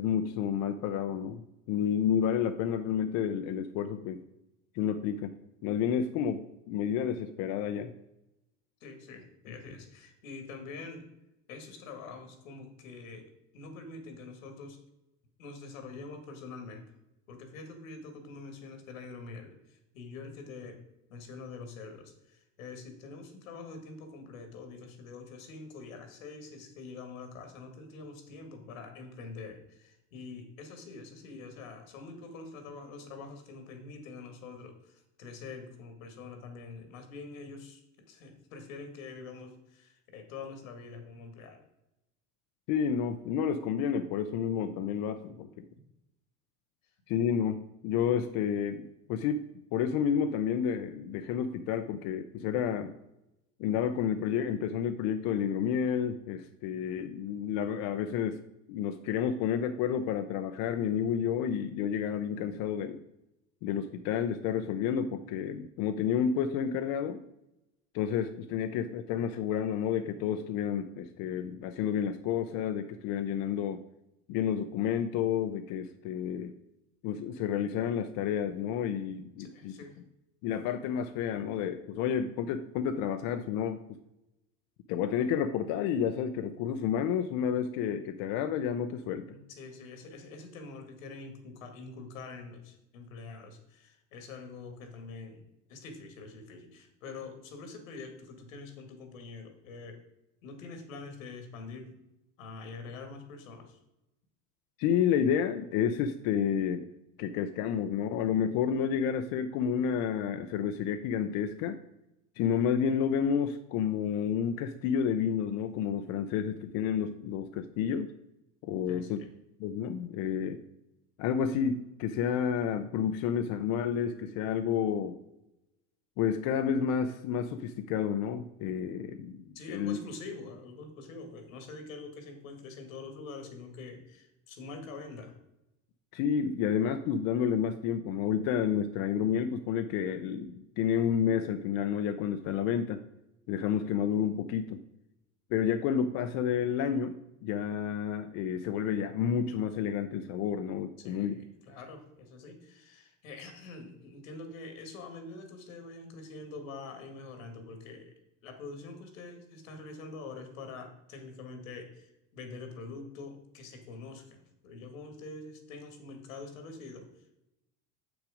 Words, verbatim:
muchísimo mal pagado, ¿no? Ni, ni vale la pena realmente el, el esfuerzo que, que uno aplica. Más bien es como medida desesperada ya. Sí, sí, sí, así es. Y también esos trabajos como que no permiten que nosotros nos desarrollemos personalmente. Porque fíjate el proyecto que tú me mencionas de la hidromiel y yo el que te menciono de los cerdos. Eh, si tenemos un trabajo de tiempo completo, dígase de ocho a cinco y a las seis es que llegamos a la casa, no tendríamos tiempo para emprender. Y es así, es así, o sea, son muy pocos los, traba- los trabajos que nos permiten a nosotros crecer como personas también. Más bien ellos eh, prefieren que vivamos eh, toda nuestra vida como empleados. Sí, no, no les conviene, por eso mismo también lo hacen, porque sí, no, yo, este, pues sí, por eso mismo también de- dejé el hospital, porque pues era, andaba con el proyecto, empezando el proyecto del hidromiel, este, la- a veces nos queríamos poner de acuerdo para trabajar, mi amigo y yo, y yo llegaba bien cansado de- del hospital, de estar resolviendo, porque como tenía un puesto de encargado, entonces pues tenía que estarme asegurando, ¿no? De que todos estuvieran, este, haciendo bien las cosas, de que estuvieran llenando bien los documentos, de que, este, pues, se realizaran las tareas, ¿no? Y, Sí, y, sí. y la parte más fea, ¿no? De, pues, oye, ponte, ponte a trabajar, si no, pues, te voy a tener que reportar y ya sabes que recursos humanos, una vez que, que te agarra, ya no te suelta. Sí, sí, ese, ese, ese temor que quieren inculca- inculcar, en los empleados es algo que también es difícil, es difícil. Pero sobre ese proyecto que tú tienes con tu compañero, eh, ¿no tienes planes de expandir ah, y agregar más personas? Sí, la idea es este, que crezcamos, ¿no? A lo mejor no llegar a ser como una cervecería gigantesca, sino más bien lo vemos como un castillo de vinos, ¿no? Como los franceses que tienen los, los castillos, Sí, o pues, sí. pues, ¿no? Eh, algo así, que sea producciones anuales, que sea algo, pues cada vez más, más sofisticado, ¿no? Eh, Sí, algo el, exclusivo, algo exclusivo, pues no se dedique a algo que se encuentre en todos los lugares, sino que su marca venda. Sí, y además, pues dándole más tiempo, ¿no? Ahorita nuestra hidromiel, pues pone que el- tiene un mes al final, ¿no? Ya cuando está a la venta, dejamos que madure un poquito. Pero ya cuando pasa del año, ya eh, se vuelve ya mucho más elegante el sabor, ¿no? Muy, Sí, claro, es así. Eh, entiendo que eso a medida que ustedes vayan creciendo va a ir mejorando porque la producción que ustedes están realizando ahora es para técnicamente vender el producto que se conozca. Pero ya cuando ustedes tengan su mercado establecido,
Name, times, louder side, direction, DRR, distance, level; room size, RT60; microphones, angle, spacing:
voice 1, 0.0-4.2 4.7-5.3 5.6-7.9 42.7-45.7 47.1-49.4 49.7-52.9 53.6-58.4 58.7-63.0 63.6-67.2 67.9-73.8 74.3-76.5 77.0-79.7 80.4-83.8 84.9-89.2 104.8-106.9 107.2-111.8 112.4-118.1 118.6-119.2 119.6-120.6 121.2-125.2 126.2-130.0 136.1-143.0 143.5-144.8 145.5-147.2 147.4-151.4, left 8 dB, 60° left, 8 dB, 0.7 m, -30 dB
voice 2, 8.8-11.1 11.5-14.8 15.4-16.8 17.3-20.8 21.1-37.8 38.1-41.6 79.4-80.0 89.3-100.0 100.4-101.9 102.4-103.8 118.9-119.3 129.5-135.3 151.0-167.1, left 3 dB, 90° left, 6 dB, 2.0 m, -45 dB
7.3 x 6.2 x 4.9 m, 0.89 s
supercardioid pair, 105°, 39 cm